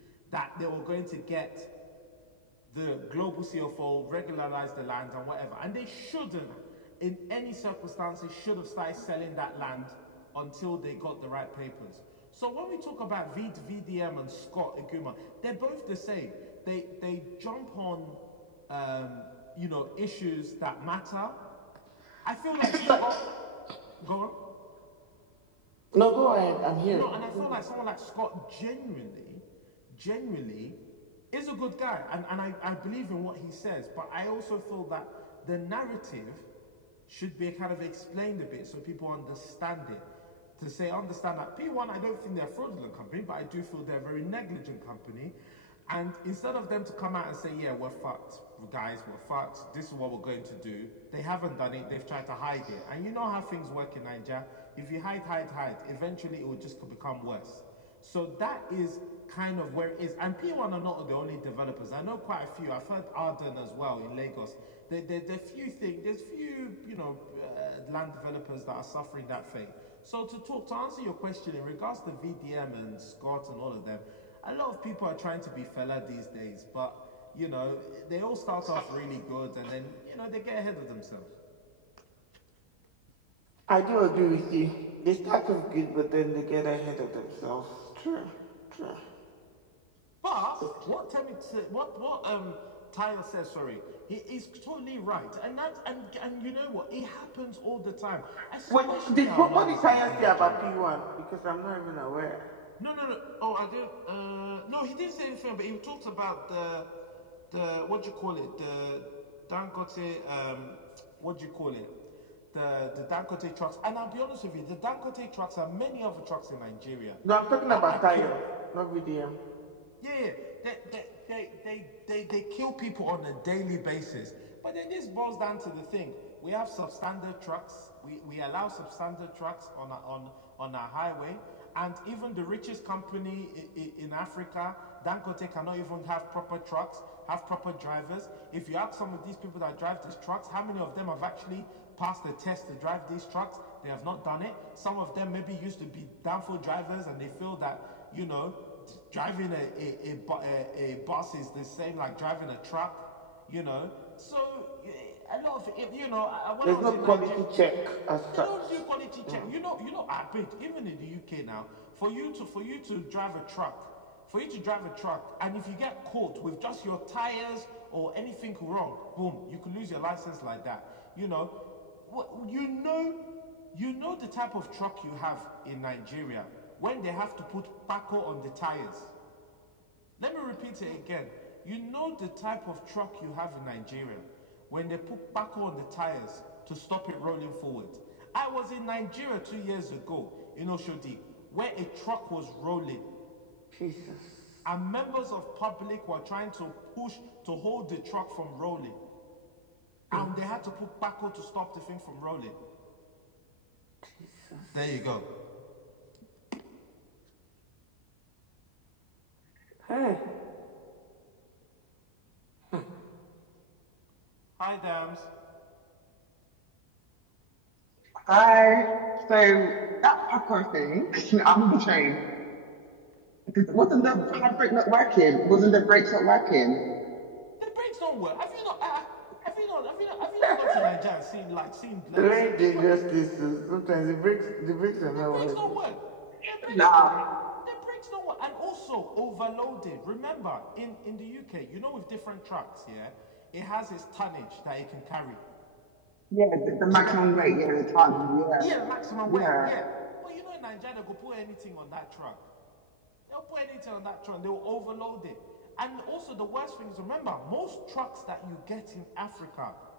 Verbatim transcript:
that they were going to get the global C F O, regularize the land and whatever. And they shouldn't, in any circumstances, should have started selling that land until they got the right papers. So when we talk about V D M and Scott Iguma, they're both the same. They, they jump on, um, you know, issues that matter. I feel like Scott, go on. No, go ahead, I'm here. No, and I feel like someone like Scott genuinely, genuinely is a good guy. And, and I, I believe in what he says, but I also feel that the narrative should be kind of explained a bit so people understand it. To say, understand that P one, I don't think they're a fraudulent company, but I do feel they're a very negligent company. And instead of them to come out and say, yeah, we're fucked, guys, we're fucked, this is what we're going to do, they haven't done it, they've tried to hide it. And you know how things work in Nigeria. If you hide, hide, hide, eventually it will just become worse. So that is kind of where it is. And P one are not the only developers. I know quite a few. I've heard Arden as well in Lagos. There, there, there are few things, there's few, you know, uh, land developers that are suffering that fate. So to talk, to answer your question in regards to V D M and Scott and all of them, a lot of people are trying to be fella these days, but, you know, they all start off really good and then, you know, they get ahead of themselves. I do agree with you. They start off good, but then they get ahead of themselves. True, true. But what Temi, what what um Tayo says, sorry, he is totally right, and that and and you know what, it happens all the time. Wait, did, what, what did Tayo say about P one? Because I'm not even aware. No, no, no. Oh, I didn't. Uh, no, he didn't say anything, but he talked about the the what do you call it? The Dangote. Um, what do you call it? The the Dangote trucks. And I'll be honest with you, the Dangote trucks are many other trucks in Nigeria. No, I'm talking about Tayo, not V D M. Yeah, yeah. They, they, they, they, they, they kill people on a daily basis. But then this boils down to the thing. We have substandard trucks. We, we allow substandard trucks on our, on, on our highway. And even the richest company in, in Africa, Dangote, cannot even have proper trucks, have proper drivers. If you ask some of these people that drive these trucks, how many of them have actually passed the test to drive these trucks? They have not done it. Some of them maybe used to be downfall drivers and they feel that, you know, driving a, a, a, a bus is the same like driving a truck, you know. So a lot of it, you know, when there's I was no quality Nigeria, check as such. They don't do quality check. Mm. You know, you know, I bet even in the U K now, for you to for you to drive a truck, for you to drive a truck, and if you get caught with just your tires or anything wrong, boom, you can lose your license like that. You know, you know, you know the type of truck you have in Nigeria. When they have to put Paco on the tires. Let me repeat it again. You know the type of truck you have in Nigeria when they put Paco on the tires to stop it rolling forward. I was in Nigeria two years ago in Oshodi where a truck was rolling. Jesus. And members of public were trying to push to hold the truck from rolling. And they had to put Paco to stop the thing from rolling. Jesus. There you go. Hey. Hi, Dams. Hi. So that Paco thing, I'm on the train. Wasn't the handbrake not working? Wasn't the brakes not working? The brakes don't work. Have you not? Uh, have you not? Have you not? Have you not gone to Nigeria and seen like seen? The very dangerous cases. Sometimes the brakes, the brakes are not working. The brakes don't work. The brakes nah. Don't work. And also overloaded. Remember, in in the U K, you know, with different trucks, yeah, it has its tonnage that it can carry. Yeah, the, the maximum weight, yeah, the ton, yeah. Yeah, the maximum weight, yeah. yeah. Well, you know, in Nigeria, they could put anything on that truck. They'll put anything on that truck, they will overload it. And also, the worst thing is, remember, most trucks that you get in Africa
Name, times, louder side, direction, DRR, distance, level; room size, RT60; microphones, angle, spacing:
voice 1, 0.3-1.6 2.7-6.6 7.0-9.9 10.3-12.0 12.3-16.3 16.7-18.2 18.7-19.3 19.6-21.3 22.2-23.2 24.0-24.3 26.9-29.4 29.9-30.7 31.3-35.1 35.4-36.4 37.1-40.0 40.6-54.4 54.8-57.6 58.0-59.0 59.3-64.5 64.9-69.7 70.0-74.0 74.4-77.0 77.3-81.3 90.2-92.6 92.9-93.8 94.1-99.8 100.2-100.6 102.8-106.8 107.5-109.0 109.5-110.8 111.2-111.9 112.5-117.2 117.7-118.3 120.0-120.4 120.6-124.3 124.6-126.1 126.4-130.3 130.6-131.4 131.7-134.8 135.0-137.0 137.3-138.3 138.5-141.7 142.0-143.5 143.8-147.8 148.1-148.5 148.9-152.9 153.5-153.9 154.2-157.4 158.3-161.6 162.0-163.7 164.3-167.6 167.9-170.8 171.2-171.5 172.0-173.1 173.7-176.5 176.8-179.0 180.2-181.3 181.6-184.2 184.7-186.4 186.7-187.9 188.3-190.3 190.6-191.2 191.5-193.0 194.6-197.2 197.4-199.0 200.1-202.5 204.7-205.2 206.5-206.6 214.6-215.3 227.6-229.1 229.4-232.3 232.6-232.8 235.1-236.0 236.5-237.0 237.7-243.1 243.5-245.4 246.9-247.6 248.6-249.8 250.2-252.3 253.3-255.4 255.8-259.7, equal, 20° left, 5 dB, 0.7 m, -35 dB
voice 2, 22.6-23.0 23.7-23.8 25.9-27.0 79.6-79.7 83.7-88.3 88.7-89.1 98.4-102.4 117.2-118.3 118.7-119.4 156.6-158.5 159.3-159.5 180.9-181.0 193.7-194.4 200.1-200.3 204.0-204.1 204.4-204.7 209.8-210.2 212.7-212.8 230.4-230.9 232.1-235.5, right 5 dB, 45° right, 4 dB, 1.2 m, -26 dB
voice 3, 218.3-218.9 219.3-219.8 220.0-222.2 223.5-226.8 236.4-237.2 246.3-248.6 249.3-249.7, right 4 dB, 70° right, 5 dB, 2.3 m, -21 dB
29.5 x 23.0 x 7.9 m, 2.5 s
omnidirectional pair, 1.7 m